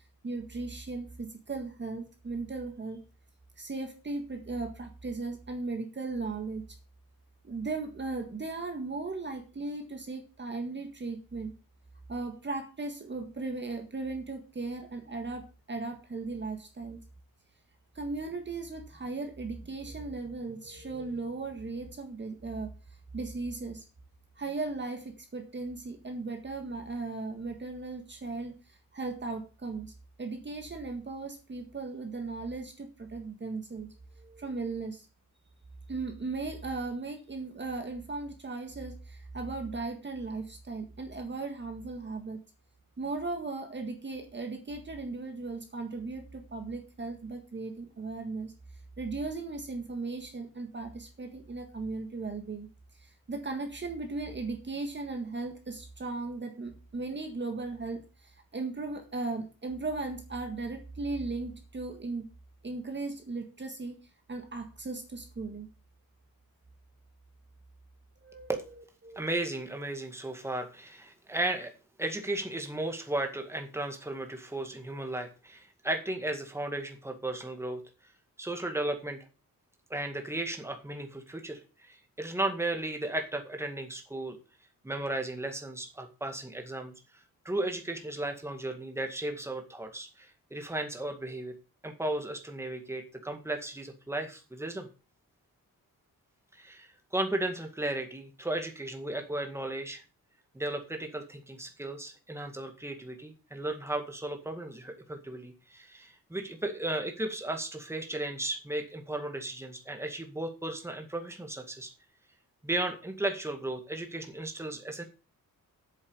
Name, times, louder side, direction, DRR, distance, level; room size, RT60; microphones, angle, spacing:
voice 1, 0.2-3.0 3.6-6.6 7.4-11.5 12.1-17.0 17.9-22.7 23.1-23.8 24.4-29.9 30.2-35.1 35.9-42.4 43.0-48.5 49.0-52.7 52.9-62.3 62.6-63.9 64.3-65.7 68.2-68.5 69.0-69.2, right 3 dB, 30° right, 5 dB, 1.7 m, -37 dB
voice 2, 69.2-71.7 72.0-77.8 78.4-79.2 79.9-84.4 84.8-86.9 87.4-91.5 91.8-94.9 96.5-100.0 100.5-111.9 112.6-115.0, right 1 dB, 5° right, 4 dB, 2.0 m, -35 dB
8.4 x 7.3 x 7.1 m, 0.33 s
wide cardioid pair, 145°, 35 cm